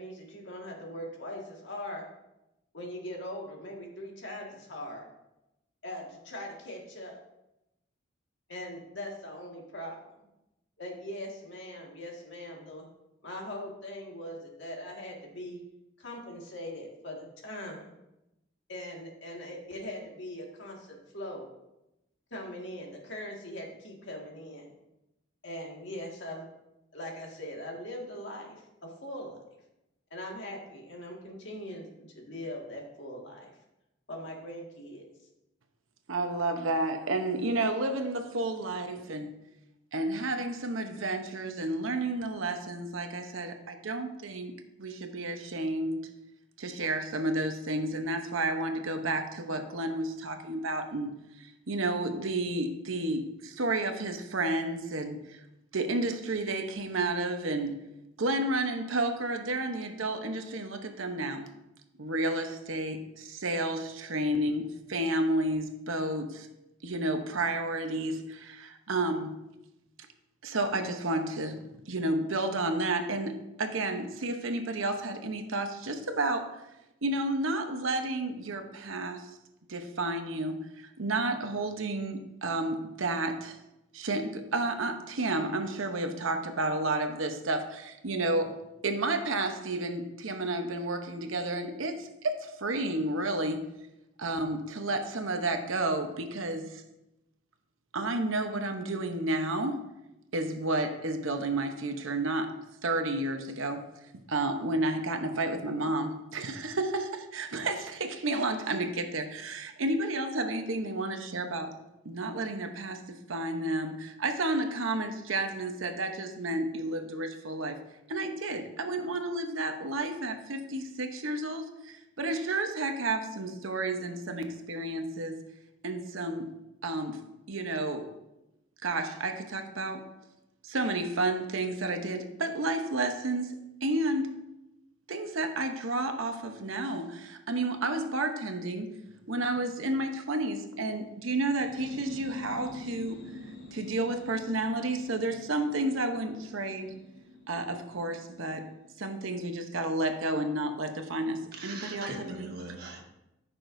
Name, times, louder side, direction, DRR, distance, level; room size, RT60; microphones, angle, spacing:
voice 1, 0.0-2.1 2.7-5.1 5.8-7.2 8.5-10.1 10.8-12.9 13.2-15.6 16.0-17.9 18.7-21.5 22.3-24.7 25.4-26.5 26.9-29.4 30.1-33.5 34.1-35.0, left 1 dB, 60° left, 0 dB, 1.9 m, -41 dB
voice 2, 36.1-39.4 39.9-44.5 44.8-46.1 46.6-51.1 51.4-55.4 55.7-57.8 58.2-61.5 62.0-66.5 66.8-69.3 70.4-76.6 77.0-79.4 79.7-83.6 83.9-93.6 94.2-96.8 97.9-99.8 100.3-103.8 104.3-111.7 112.0-113.0 113.3-117.8 118.1-125.4 125.8-126.5 126.8-127.2 127.5-128.1 128.8-130.1 130.6-134.3 135.1-143.2 143.7-146.9 147.5-148.7 149.0-152.5, right 2 dB, 80° right, 6 dB, 0.9 m, -31 dB
sound 1, 141.4-148.9, left 2 dB, 85° left, 3.2 m, -46 dB
voice 3, 151.5-153.0, right 2 dB, 50° right, 1 dB, 1.6 m, -40 dB
14.5 x 6.1 x 2.7 m, 0.91 s
head